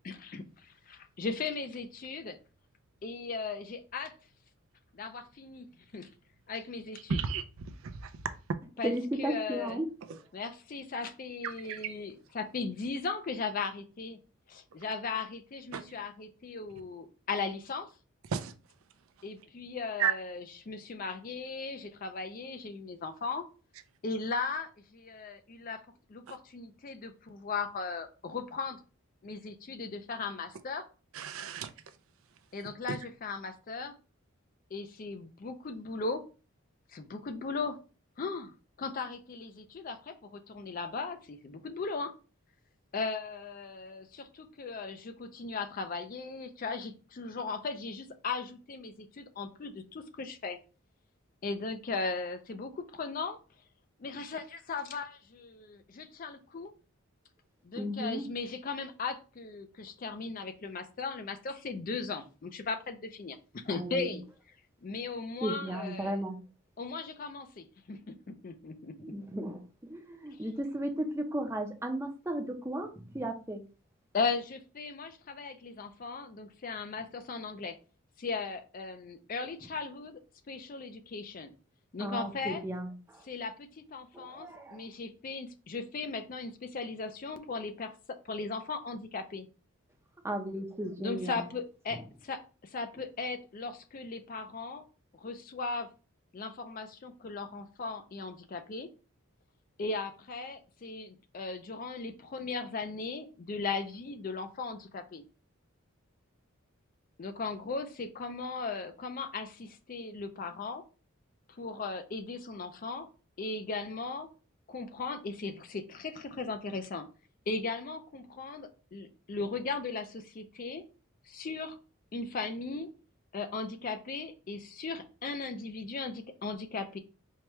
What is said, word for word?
j'ai fait mes études et euh, j'ai hâte d'avoir fini avec mes études. Parce que, euh, merci, ça fait, ça fait dix ans que j'avais arrêté. J'avais arrêté, je me suis arrêtée au, à la licence. Et puis, euh, je me suis mariée, j'ai travaillé, j'ai eu mes enfants. Et là, j'ai euh, eu l'opportunité de pouvoir euh, reprendre mes études et de faire un master. Et donc là, je fais un master. Et c'est beaucoup de boulot. C'est beaucoup de boulot. Oh, quand tu as arrêté les études, après, pour retourner là-bas, c'est beaucoup de boulot. Hein. Euh, surtout que je continue à travailler. Tu vois, j'ai toujours, en fait, j'ai juste ajouté mes études en plus de tout ce que je fais. Et donc, euh, c'est beaucoup prenant. Mais grâce à Dieu, ça va. Je, je tiens le coup. Donc, mm-hmm. euh, mais j'ai quand même hâte que, que je termine avec le master. Le master, c'est deux ans. Donc, je ne suis pas prête de finir. Mm-hmm. mais, mais au moins, bien, euh, vraiment. Au moins, j'ai commencé. Je te souhaite tout le courage. Un master de quoi tu as fait? euh, je fais, Moi, je travaille avec les enfants. Donc, c'est un master, c'est en anglais. C'est euh, um, Early Childhood Special Education. Donc, oh, en fait, c'est la petite enfance, mais j'ai fait une, je fais maintenant une spécialisation pour les, pour les enfants handicapés. Ah oui, c'est Donc, ça peut, être, ça, ça peut être lorsque les parents reçoivent l'information que leur enfant est handicapé. Et après, c'est euh, durant les premières années de la vie de l'enfant handicapé. Donc, en gros, c'est comment, euh, comment assister le parent pour euh, aider son enfant et également comprendre, et c'est très, très, très intéressant, et également comprendre le, le regard de la société sur une famille euh, handicapée et sur un individu handi handicapé.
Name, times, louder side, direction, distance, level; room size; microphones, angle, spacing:
voice 1, 0.0-2.4 3.0-4.1 4.9-5.7 5.9-6.1 6.5-7.2 8.8-8.9 9.2-9.8 10.3-14.2 14.5-17.9 19.2-23.5 24.0-25.8 26.1-28.8 29.2-30.9 32.5-33.9 34.7-36.2 36.9-37.8 38.2-38.5 38.8-42.1 42.9-50.6 51.4-53.4 54.0-56.7 57.6-64.2 64.8-66.2 66.8-69.1 74.1-77.8 78.2-80.2 80.5-81.5 81.9-82.6 83.3-87.9 88.2-89.5 91.0-94.8 95.1-95.9 96.3-98.9 99.8-105.2 107.2-110.8 111.6-113.1 113.4-114.3 114.7-117.1 117.5-120.8 121.3-121.8 122.1-122.9 123.3-127.0, left 4 dB, 40° left, 0.4 m, -37 dB
voice 2, 7.1-8.1 11.4-12.0 15.7-15.9 18.3-18.5 20.0-20.1 26.3-26.4 31.1-31.7 32.9-33.0, right 7 dB, 70° right, 0.4 m, -33 dB
voice 3, 8.8-10.2 57.8-58.2 63.7-64.2 65.4-66.4 69.0-73.6 82.0-83.2 84.1-84.8 90.2-91.5 91.9-92.0, right 1 dB, 10° right, 0.5 m, -35 dB
4.6 x 2.2 x 3.0 m
head